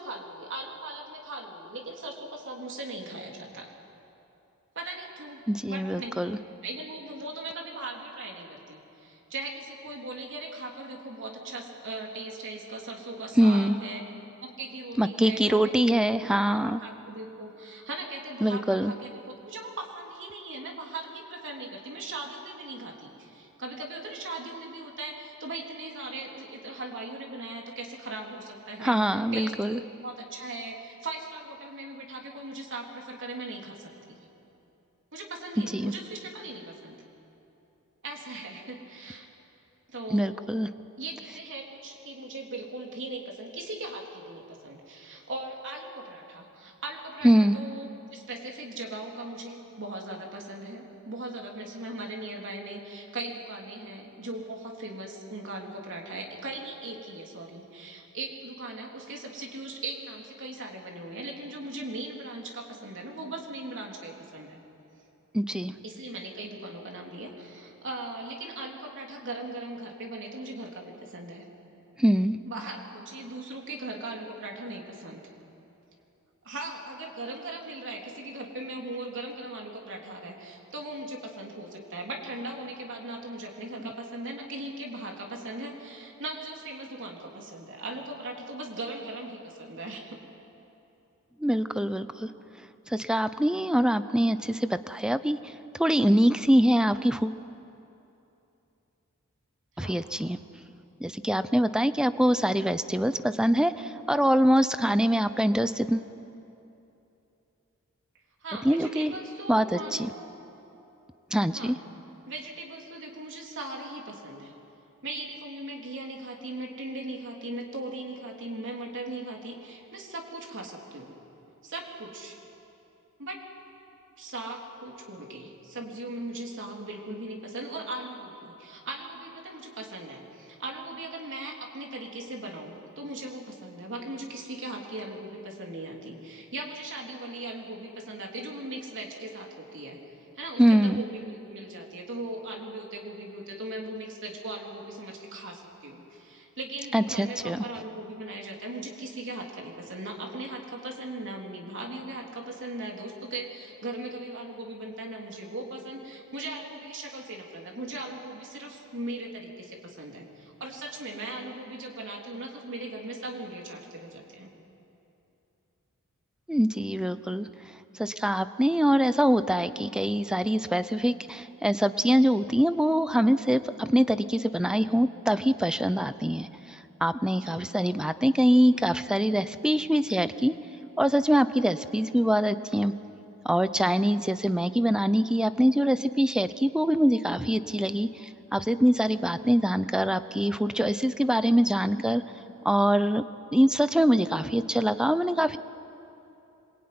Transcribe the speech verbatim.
खा लूँगी, आलू पालक मैं खा लूँगी, लेकिन सरसों का साग मुझसे नहीं खाया जाता। पता नहीं क्यों? जी, बट नहीं, बिल्कुल। इवन वो वो तो मैं कभी बाहर भी ट्राई नहीं करती। चाहे किसी कोई बोले कि अरे खाकर देखो बहुत अच्छा स अ, टेस्ट है इसका, सरसों का साग हुँ, है, मक्के की रोटी मक्के है, की गेहूँ की रोटी है, रोटी है, बना के हाँ, खाकर देखो, है ना? कहते हैं दाल में खा बिल्कुल। के देखो, तो मुझे वो पसंद ही नहीं है, मैं बाहर ही प्रेफ़र नहीं करती, मैं शादियों में भी नहीं खाती। कभी-कभी होता है ना शादियों में भी होता है, तो भई इतने सारे इ इत हलवाइयों ने बनाया है तो कैसे खराब हो सकता है? हाँ, टेस्ट बिल्कुल। बहुत अच्छा है, फ़ाइव स्टार होटल में भी बिठा के कोई मुझे साग प्रेफ़र करे, मैं नहीं खा सकती। मुझे पसंद ही नहीं है, जी, मुझे उसकी शक्ल ही नहीं पसंद, ऐसा है। तो बिल्कुल। ये चीज़ें हैं कुछ कि मुझे बिल्कुल भी नहीं पसंद, किसी के हाथ की भी नहीं पसंद। और आलू का पराठा, आलू का पराठा हुँ, तो स्पेसिफिक जगहों का मुझे बहुत ज़्यादा पसंद है। बहुत ज़्यादा वैसे में हमारे नियर बाय में कई दुकानें हैं जो बहुत फेमस उनका आलू का पराठा है। कई नहीं एक ही है सॉरी। एक दुकान है उसके सब्स्टिट्यूट एक नाम से कई सारे बने हुए हैं, लेकिन जो मुझे मेन ब्रांच का पसंद है ना, वो बस मेन ब्रांच का ही पसंद है। जी, इसलिए मैंने कई दुकानों का नाम लिया। अ, लेकिन आलू का पराठा गरम-गरम घर पे बने तो मुझे घर का भी पसंद है। हुँ, बाहर सोचिए दूसरों के घर का आलू का पराठा नहीं पसंद। हाँ, अगर गरम-गरम मिल रहा है, किसी के घर पे मैं हूँ और गरम-गरम आलू का पराठा आ रहा है, तो वो मुझे पसंद हो सकता है। बट ठंडा होने के बाद ना तो मुझे अपने घर का पसंद है, ना कहीं के बाहर का पसंद है, ना मुझे उस फेमस दुकान का पसंद है। आलू का पराठा तो बस गरम-गरम ही पसंद है। बिल्कुल, बिल्कुल। सच कहा आपने और आपने अच्छे से बताया भी। थोड़ी यूनिक सी है आपकी फूड, काफ़ी अच्छी हैं। जैसे कि आपने बताया कि आपको सारी वेजिटेबल्स पसंद है और ऑलमोस्ट खाने में आपका इंटरेस्ट इतना हाँ, रहती है जो कि वेजिटेबल्स तो बहुत अच्छी। अ हाँ जी। हाँ, वेजिटेबल्स तो देखो मुझे सारे ही पसंद है। मैं ये नहीं कहूँगी मैं घिया नहीं खाती, मैं टिंडे नहीं खाती, मैं तोरी नहीं खाती, मैं मटर नहीं खाती, मैं सब कुछ खा सकती हूँ, सब कुछ। बट साग को छोड़ के, सब्जियों में मुझे साग बिल्कुल भी नहीं पसंद और आलू गोभी। आलू गोभी पता है मुझे पसंद है। आलू गोभी अगर मैं अपने तरीके से बनाऊँ, तो मुझे वो पसंद है। बाकी मुझे किसी के हाथ की आलू गोभी पसंद नहीं आती। या मुझे शादियों वाली आलू गोभी पसंद आती है, जो मिक्स वेज के साथ होती है। है ना? उसके अंदर हुँ, गोभी भी मिल जाती है, तो वो आलू भी होते हैं, गोभी भी होते हैं, तो मैं वो मिक्स वेज को आलू गोभी समझ के खा सकती हूँ। लेकिन जो अच्छा, घर में अच्छा। प्रॉपर आलू गोभी बनाया जाता है, मुझे किसी के हाथ का नहीं पसंद। ना अपने हाथ का पसंद, ना अपनी भाभीयों के हाथ का पसंद, ना दोस्तों के घर में कभी आलू गोभी बनता है, ना मुझे वो पसंद। मुझे आलू गोभी की शक्ल से नफ़रत है। मुझे आलू गोभी सिर्फ़ मेरे तरीके से पसंद है। और सच में मैं आलू गोभी जब बनाती हूँ ना, तो मेरे घर में सब उँगलियाँ चाटते रह जाते हैं। जी, बिल्कुल, सच कहा आपने और ऐसा होता है कि कई सारी स्पेसिफ़िक अ, सब्जियाँ जो होती हैं वो हमें सिर्फ़ अपने तरीके से बनाई हों तभी पसंद आती हैं। आपने काफ़ी सारी बातें कहीं, काफ़ी सारी रेसिपीज़ भी शेयर की और सच में आपकी रेसिपीज़ भी बहुत अच्छी हैं। और चाइनीज़ जैसे मैगी बनाने की आपने जो रेसिपी शेयर की वो भी मुझे काफ़ी अच्छी लगी। आपसे इतनी सारी बातें जानकर, आपकी फूड चॉइसेस के बारे में जानकर और ये सच में मुझे काफ़ी अच्छा लगा और मैंने काफ़ी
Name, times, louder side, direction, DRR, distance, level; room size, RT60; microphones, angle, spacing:
voice 1, 0.0-3.7 4.8-5.4 5.7-14.0 14.4-15.6 16.4-19.2 19.4-33.8 34.1-34.2 35.1-37.0 38.0-39.3 39.9-40.4 41.0-64.6 65.8-71.4 72.5-75.2 76.4-90.2 99.8-100.0 108.4-110.3 111.5-111.8 112.3-114.5 115.0-121.1 121.6-122.4 123.2-123.4 124.2-140.0 140.4-164.5 177.3-177.7, right 2 dB, 60° right, 0 dB, 3.6 m, -39 dB
voice 2, 5.5-6.4 13.4-13.8 15.0-16.8 18.4-18.9 28.8-29.8 35.7-35.9 40.1-40.7 47.2-47.5 65.3-65.7 72.0-72.4 83.8-83.9 91.4-92.3 92.9-95.5 95.8-97.3 99.8-100.4 101.0-106.1 108.6-109.1 109.5-110.1 111.3-111.8 140.6-141.0 146.9-147.6 166.5-167.5 167.9-180.5 181.0-182.9 183.4-192.2 192.6-193.2 193.5-195.6, equal, 5° right, 12 dB, 0.7 m, -24 dB
26.0 x 22.5 x 9.7 m, 2.9 s
head